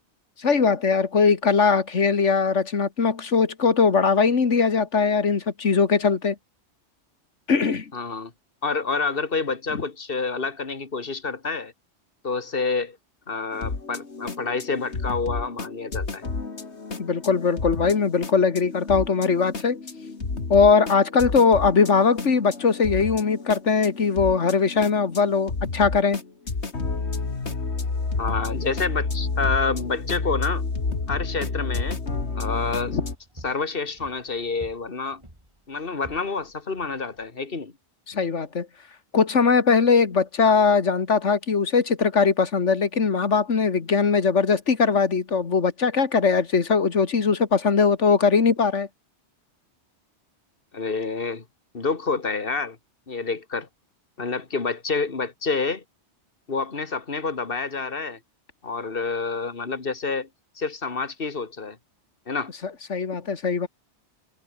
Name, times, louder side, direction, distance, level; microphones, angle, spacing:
voice 1, 0.4-6.4 7.5-7.9 17.0-19.8 20.5-26.2 32.9-33.0 38.1-38.7 39.1-48.9 62.9-63.7, left 5 dB, 90° left, 2.1 m, -20 dB
voice 2, 7.9-8.3 8.6-11.7 12.2-13.0 13.3-16.2 28.2-30.7 31.1-32.0 32.4-33.0 33.4-35.2 35.7-37.7 50.7-51.4 51.7-52.8 53.1-53.7 54.2-55.8 56.5-58.2 58.6-60.3 60.6-61.8 62.3-62.5, left 4 dB, 50° left, 2.4 m, -28 dB
sound 1, 13.5-33.1, left 4 dB, 70° left, 2.7 m, -31 dB
sound 2, 28.6-37.3, right 1 dB, 25° right, 8.1 m, -49 dB
omnidirectional pair, 1.2 m